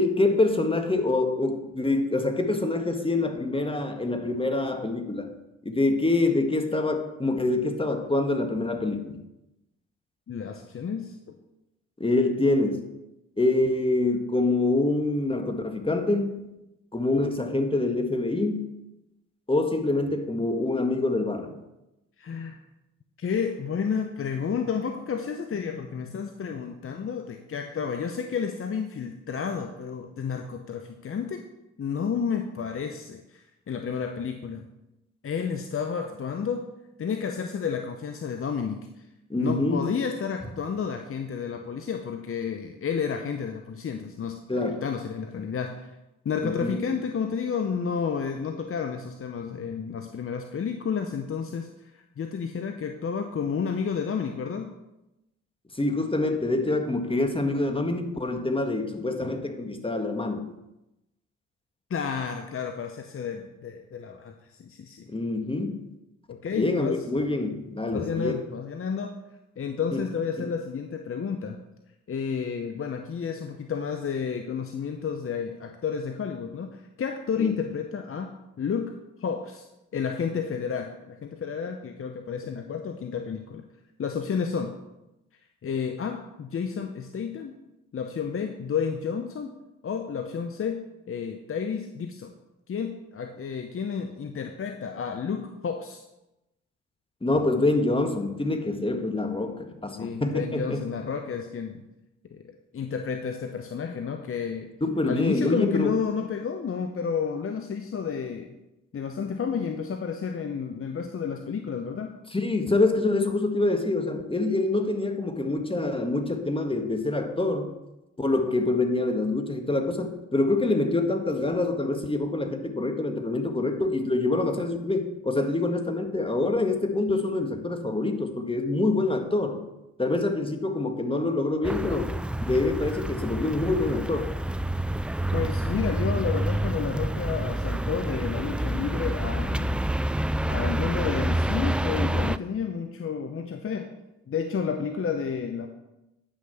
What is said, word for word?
¿Qué personaje o, o, de- o sea, qué personaje hacía en la primera, en la primera película? ¿Y ¿De qué, de qué estaba, como que de qué estaba actuando en la primera película? Las opciones. Él tienes eh, como un narcotraficante, como un exagente del F B I o simplemente como un amigo del barrio. Qué buena pregunta, un poco capciosa te diría, porque me estás preguntando de qué actuaba. Yo sé que él estaba infiltrado, pero de narcotraficante no me parece en la primera película. Él estaba actuando, tenía que hacerse de la confianza de Dominic. No Ujú, podía estar actuando de agente de la policía, porque él era agente de la policía, entonces no estaría claro. actuando, sería la realidad. Ujú. Narcotraficante, como te digo, no, eh, no tocaron esos temas en las primeras películas, entonces yo te dijera que actuaba como un amigo de Dominic, ¿verdad? Sí, justamente, de hecho era como que es amigo de Dominic por el tema de supuestamente conquistar al hermano. Claro, claro, para hacerse de, de- de la banda, sí, sí, sí. Ujú. Ok, Bien, amigo, vas, muy bien. Dale, vas ganando, siguiente. vas ganando. Entonces te voy a hacer la siguiente pregunta. Eh, bueno, aquí es un poquito más de conocimientos de actores de Hollywood, ¿no? ¿Qué actor Ya. interpreta a Luke Hobbs, el agente federal? El agente federal que creo que aparece en la cuarta o quinta película. Las opciones son eh, A, Jason Statham, la opción B, Dwayne Johnson o la opción C, eh, Tyrese Gibson. ¿Quién, ac- eh, quién eh, interpreta a Luke Hobbs? No, pues Dwayne Johnson, tiene que ser, pues La Roca, ¿qué pasó? Sí, Dwayne Johnson, La Roca es quien eh, interpreta este personaje, ¿no? Que Súper al bien. inicio Oye, como que pero no, no pegó, ¿no? Pero luego se hizo de, de bastante fama y empezó a aparecer en el resto de las películas, ¿verdad? sí, sabes que eso, eso justo te iba a decir, o sea, él, él no tenía como que mucha, mucha tema de, de ser actor, por lo que pues venía de las luchas y toda la cosa, pero creo que le metió tantas ganas o tal vez se llevó con la gente correcta, el entrenamiento correcto y lo llevaron a hacer súper bien. O sea, te digo honestamente, ahora en este punto es uno de mis actores favoritos porque es muy buen actor. Tal vez al principio como que no lo logró bien, pero de ahí me parece que se volvió un muy buen actor. Pues mira, yo la verdad cuando La Roca saltó de la lucha libre a- al mundo del cine, pues, no tenía mucho, mucha fe. De hecho, la película de la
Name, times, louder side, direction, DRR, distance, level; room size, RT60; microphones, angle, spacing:
voice 1, 0.0-5.3 5.7-9.2 12.0-12.9 13.4-16.4 16.9-18.7 19.5-21.5 39.3-39.9 44.5-44.9 46.4-46.8 55.7-60.5 65.1-65.9 66.5-68.4 69.9-70.0 70.4-70.5 77.4-77.5 97.2-100.8 104.8-106.0 112.3-117.7 118.2-129.6 130.0-132.1 132.4-134.3, left 2 dB, 15° left, 6 dB, 1.8 m, -26 dB
voice 2, 10.3-11.3 22.2-22.6 23.2-31.4 31.8-34.6 35.2-36.7 37.0-38.8 39.4-45.9 46.2-54.7 61.9-65.1 66.3-67.0 67.9-69.2 69.6-71.6 72.1-79.7 79.9-83.7 84.0-84.7 85.6-87.5 87.9-89.6 89.8-92.3 92.7-96.0 100.0-101.8 102.3-104.7 105.1-108.5 108.9-112.1 135.3-139.8 140.5-143.9 144.3-145.7, left 6 dB, 45° left, 6 dB, 1.0 m, -31 dB
sound 1, 131.6-142.4, right 1 dB, 5° right, 0.4 m, -28 dB
10.0 x 6.2 x 5.9 m, 0.93 s
supercardioid pair, 50°, 31 cm